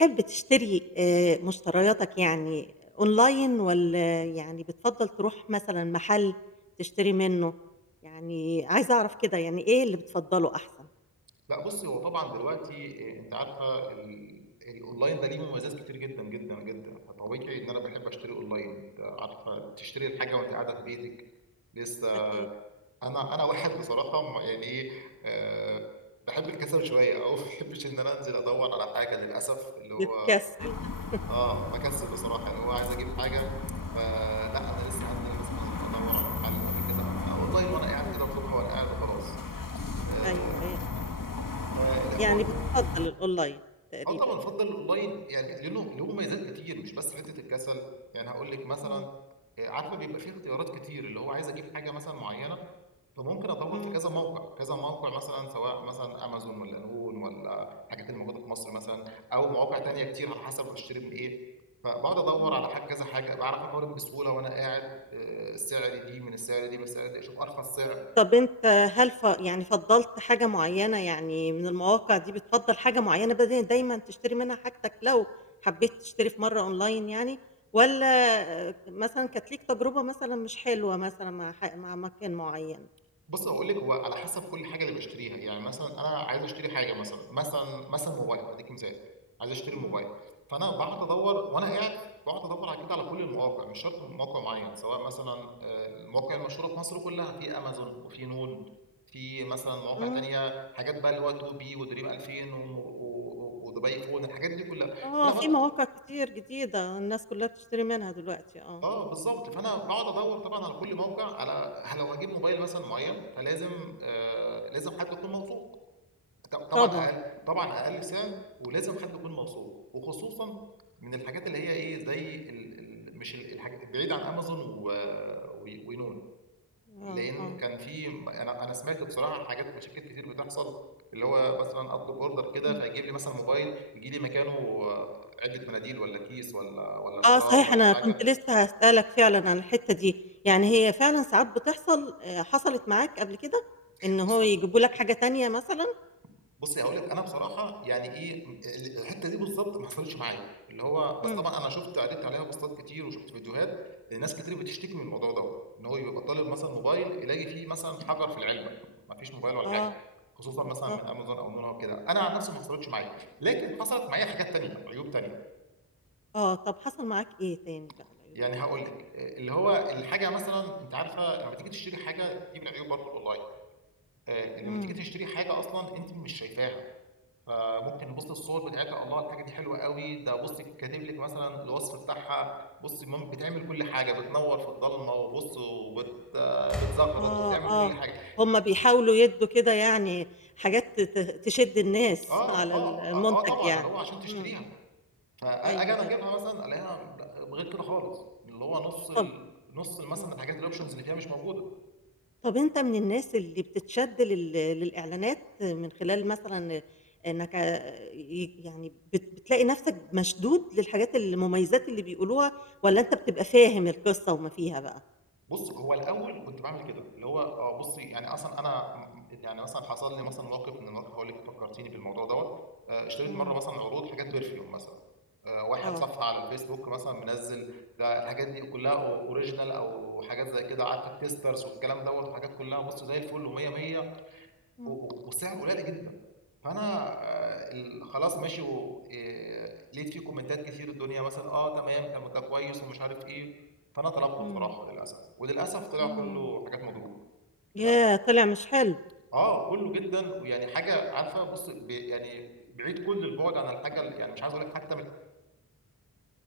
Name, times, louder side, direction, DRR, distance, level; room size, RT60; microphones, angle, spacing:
voice 1, 0.0-2.7 3.0-6.3 6.8-7.5 8.0-10.7 22.3-22.5 30.0-30.7 38.1-38.2 40.2-40.8 42.2-42.4 42.7-43.6 43.9-44.1 48.8-49.0 53.7-54.0 68.2-74.6 75.0-75.3 75.6-77.4 77.7-79.4 79.7-82.9 89.8-89.9 100.0-100.3 105.0-108.8 116.7-117.1 126.9-127.6 132.7-132.8 137.2-140.2 140.4-143.6 144.0-145.9 151.2-151.4 159.6-159.9 160.9-161.0 166.3-167.9 174.6-174.9 187.2-187.9 188.4-190.3 190.6-192.2 192.5-193.4 193.6-193.8 194.3-194.5 195.6-195.8 199.1-199.3 200.2-200.3 202.4-206.8 207.2-212.5 212.8-215.0 223.3-223.5 225.8-226.0 234.8-234.9 244.4-244.6 246.0-246.4 247.7-249.0, left 1 dB, 20° left, 15 dB, 0.8 m, -26 dB
voice 2, 11.5-21.1 21.7-22.5 23.0-25.8 26.3-30.4 31.3-33.5 33.9-39.4 40.1-40.7 41.7-42.6 44.1-47.8 48.1-49.1 49.6-52.6 53.2-61.3 61.8-68.0 83.3-89.0 89.4-90.1 90.5-91.9 92.3-98.6 99.1-105.4 108.8-115.6 116.5-117.2 117.5-118.3 118.6-119.7 119.9-120.5 121.0-126.2 127.0-130.7 131.1-138.1 144.0-144.4 146.6-150.4 150.7-153.7 154.1-155.5 155.8-158.7 159.2-159.9 160.4-165.3 168.3-173.4 174.3-176.8 177.5-180.5 180.8-182.5 182.8-186.1 186.3-188.3 192.3-194.7 195.4-199.4 199.7-201.6 215.5-222.5 222.9-225.0 225.4-234.5 234.9-236.1 236.6-243.5 243.9-247.1 247.8-248.0 249.3-255.0, right 2 dB, 65° right, 9 dB, 5.3 m, -32 dB
sound 1, 30.6-43.1, left 3 dB, 60° left, 1.8 m, -34 dB
sound 2, 186.0-186.3 186.6-189.3 190.5-190.6, equal, ahead, 6.5 m, -39 dB
29.5 x 24.0 x 7.6 m, 1.0 s
wide cardioid pair, 50°, 37 cm